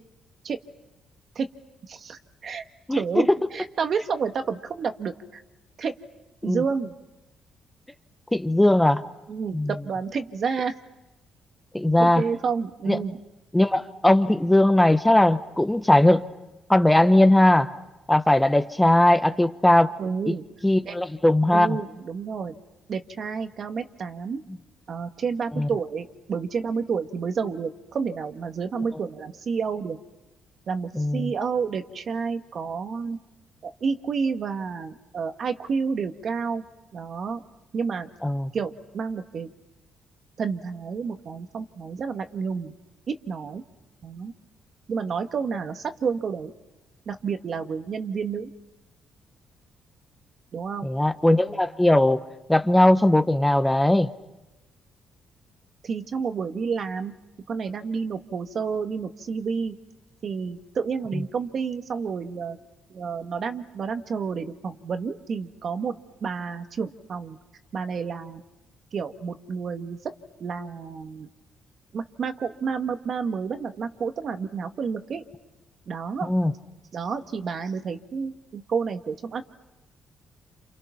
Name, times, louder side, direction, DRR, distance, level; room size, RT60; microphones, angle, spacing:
voice 1, 1.8-2.7 3.0-5.4 5.8-5.9 6.4-6.9 9.3-10.7 12.0-13.2 20.0-20.4 20.8-21.0 21.5-22.5 22.9-24.4 24.9-30.0 30.7-33.2 33.6-36.6 36.9-37.4 37.7-38.1 38.5-39.5 40.4-42.7 43.1-43.6 44.0-44.3 44.9-46.5 47.0-48.5 50.5-50.9 55.8-57.2 57.5-59.8 60.2-62.6 62.9-65.9 66.2-67.4 67.7-68.4 68.9-70.1 70.4-71.3 71.9-75.2 75.9-76.3 76.9-79.4, right 5 dB, 55° right, 7 dB, 1.7 m, -30 dB
voice 2, 2.9-3.2 6.4-6.6 8.3-9.0 9.5-9.7 11.7-12.2 12.9-13.0 13.5-16.3 16.7-17.7 18.1-19.9 20.3-20.4 20.6-21.8 25.6-25.7 30.9-31.3 38.2-38.5 50.8-52.2 52.5-54.1 76.3-76.5, left 1 dB, 10° left, 9 dB, 1.1 m, -19 dB
29.0 x 28.5 x 5.9 m, 1.0 s
cardioid pair, 90°, 0 cm